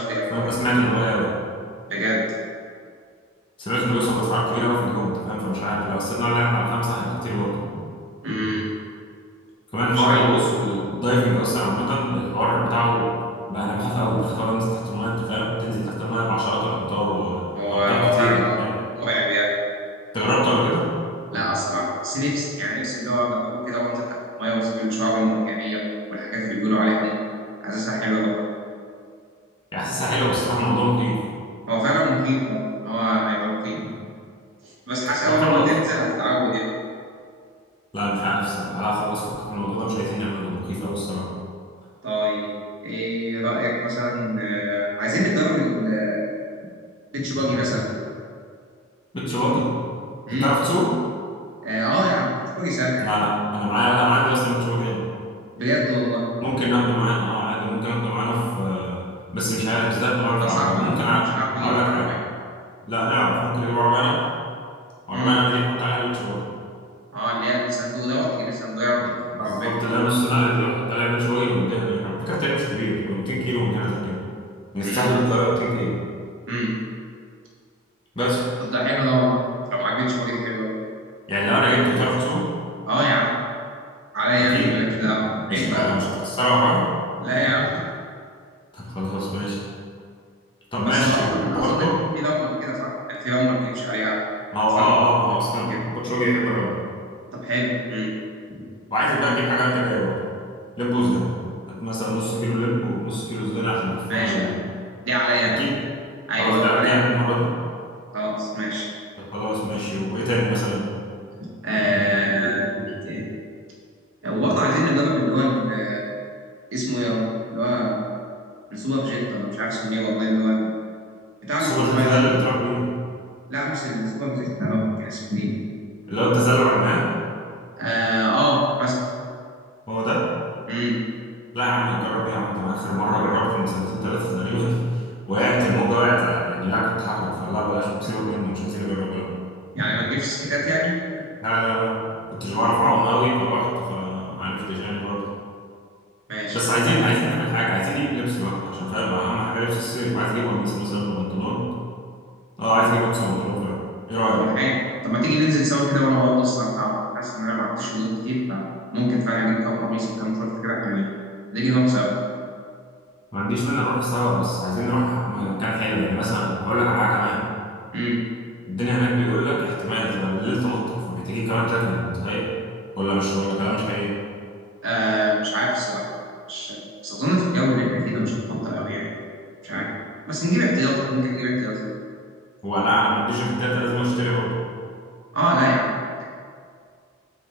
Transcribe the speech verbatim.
فاهم؟ سمعت الموضوع ده قوي. بجد. بس لازم نوصل باسعار كبيره قوي في الجو، انت فاهم؟ فمش عارف لو قسمنا اللعبه على خمسه هيبقى كتير برضه. امم. كمان مش حوار عارف. الغوص والدايفنج اصلا عامه الحوار بتاعه بقى انا بخاف قوي، بخاف قوي انزل تحت المايه، انت فاهم؟ تنزل تحت المايه بعشرات الامتار هو وامتار كتير، مرعب، اه فاهم؟ مرعب يعني. انت جربت قبل كده؟ لا الصراحه، بس نفسي يعني نفسي اللي هو اجربه كده وانزل تحت الميه واشوف الشعاب المرجانيه والحاجات اللي بيقولوا عليها دي. حاسسها حلوه قوي. يعني احساسها حلو بس الصراحه الموضوع مخيف. هو فعلا مخيف، اه هو هيبقى مخيف، بس حاسس اول فكرنا. مره تنزل هتتعود يعني. لا مش عارف الصراحه، لا خلاص فكك من الموضوع ده، مش عايزين نعمل مخيف قوي الصراحه. طيب، ايه رايك مثلا آه، عايزين نجرب البيتش باجي مثلا. بيتش باجي؟ انت امم. بتعرف تسوق؟ اه آه يا عم، البيتش باجي سهله لا يعني. لا انا معايا، انا عندي اصلا بيتش باجي هنا. بجد والله. ممكن ناخده معانا، اه عادي ممكن ناخده معانا في، بس مش عارف ازاي ده بنعرف صعب، ممكن ع- مش عارفين اقول لك يجيبوا حاجه. عربيه. لا نعرف، ممكن نجيب عربيه، امم. عربيه دي نحط عليها البيتش باجي. اه، اللي هي الصندوق دوت نجيب الصندوق يقعد يلف في العربيه. بالظبط، ده نص العدد اللي نحط عليها البيتش باجي ونوديها هناك، على فكره طلع مش كبير، تبقى ميتين كيلو من هنا تقريبا، من الساحل امم. للقاهره ميتين كيلو امم. بس. طب ده حلو ده والله، لو معاك بيتش باجي ده حلو أوي. يعني لو انا جبت بتعرف تسوق؟ اه يا عم، عليا انا اكيد. مالكش دعوه، عيب مش بقى. مش هتكسرها او حاجه؟ لا يا عم. طب خلاص ماشي. طب بس ماشي اظن اظن وبرضه. بيكون في ضلمه كده صح؟ يعني في ضلمه بتمشي عليها، ما هو صح اه اه ما هو اصلا كده. البيتش باجي يحب الرمل. طب حلو. امم. وعايزك بقى تجيب حاجه انت جايه برضه، لب وزدان، هات مثلا نص كيلو لب ونص كيلو زدان عشان نلفها ماشي يا عم، ال... دي عليا انا. اكيد. خلاص ايوه ده عليك عليها. المره دي. خلاص ماشي. طب خلاص ماشي، وايه تاني مثلا؟ آه... ايه تاني؟ وبرضه عايزين نجرب اللي هو ال- اسمه ايه يا رب، اللي هو السوبر جيت، ولا مش عارف اسمه ايه والله، اللي هو ال- بتاع السوبر جيت ده اللي التزلج. بيطلع بيهم؟ لا مش السوبر جيت، يا رب كان اسمه ايه. اللي هو التزلج على الماء. اه، آه مثلا. هو ده. امم. لا يا عم هنجرب ايه يا عم، ده اخر مره جربته من سنتين ثلاثه تقريبا وقعت الموجه، وقعت يعني، لا كنت هغرق، فلا بلاش سيبك منه، مش عايزين نجربه لا. يعني ما نجيبش سكيتات يعني. لا لا لا كنتش بعرف اعوم قوي فروحت فمعرفتش يعني برضه. ماشي. بس عايزين عايزين نعمل حاجه، عايزين نجيب لبس برضه عشان فاهم، اهم حاجه لبس الصيف، عايز اجيب قميص مثلا وبنطلون. اه عايز اجيب قميص وبنطلون فعلا. ايه طب رايك؟ ما حلو، طب ما تيجي ننزل سوا كده، وانا برضه الصراحه حاسس ان انا ما عملتش هدوم كتير، فممكن فعلا اجيب كام قميص وكام شورت كده حلوين. نيجي نروح سوا. ما عنديش مانع نروح سوا، بس عايزين نروح مكان حلو، يعني مثلا هقول لك على حاجه كمان. امم. الدنيا هناك بيقول لك احتمال تبقى بالليل تمطر، فمحتاجين كمان جاكيت، متخيل؟ ولا مش ولا كلام مش حقيقي؟ آه مش عارف الصراحه، مش بس اظن في الجو اللي احنا فيه ده مش هتمطر قوي يعني. مش عارف، بس نجيب احتياطي، ممكن نجيب احتياطي. هو لا انا ما عنديش جاكيتات، لازم اشتري برضه. اه لا يا عم.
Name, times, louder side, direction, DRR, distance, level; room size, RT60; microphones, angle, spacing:
voice 1, 0.3-1.3 3.6-7.5 9.7-13.1 13.5-18.8 20.1-20.9 29.7-31.2 35.3-35.7 37.9-41.3 49.1-49.7 50.3-50.9 53.0-55.0 56.4-59.1 59.3-61.2 61.6-62.1 62.8-64.3 65.1-66.4 69.0-69.1 69.3-74.2 74.7-76.0 78.2-78.4 81.3-82.5 84.5-84.7 85.5-86.9 88.7-89.6 90.7-92.0 94.5-96.8 98.9-100.2 100.8-101.3 101.7-104.6 105.6-105.7 106.4-107.5 109.3-110.9 121.6-122.9 126.1-127.1 129.9-130.2 131.5-135.0 135.3-139.3 141.4-145.2 146.5-151.7 152.6-153.8 154.1-154.4 163.3-167.4 168.7-172.5 173.0-174.1 182.6-184.5, equal, 25° left, -5 dB, 1.1 m, -23 dB
voice 2, 1.9-2.3 7.6-7.9 8.2-8.6 9.9-10.2 17.5-18.6 19.0-19.5 21.3-24.0 24.4-27.1 27.6-28.3 31.7-33.9 34.9-36.6 42.0-46.3 47.1-47.9 50.3-50.5 51.6-53.1 55.5-56.2 60.4-60.9 61.3-62.2 65.1-65.4 67.1-69.0 69.4-69.7 74.8-75.1 76.5-76.7 78.6-79.4 79.7-80.7 82.9-83.3 84.1-86.0 87.2-87.7 90.9-94.2 94.7-94.9 95.7-95.8 97.3-98.1 98.5-98.6 104.1-104.5 105.1-105.6 106.3-107.0 108.1-108.9 111.6-113.3 114.2-116.0 116.7-118.1 118.7-120.7 121.4-122.3 123.5-125.6 127.8-129.0 130.7-131.0 139.7-140.9 146.3-146.6 146.9-147.0 154.3-154.8 155.0-161.1 161.5-162.1 167.9-168.2 174.8-176.0 176.5-179.1 179.6-179.9 180.3-181.8 185.3-185.9, equal, 85° right, -3 dB, 1.2 m, -23 dB
5.9 x 4.5 x 3.6 m, 2.1 s
head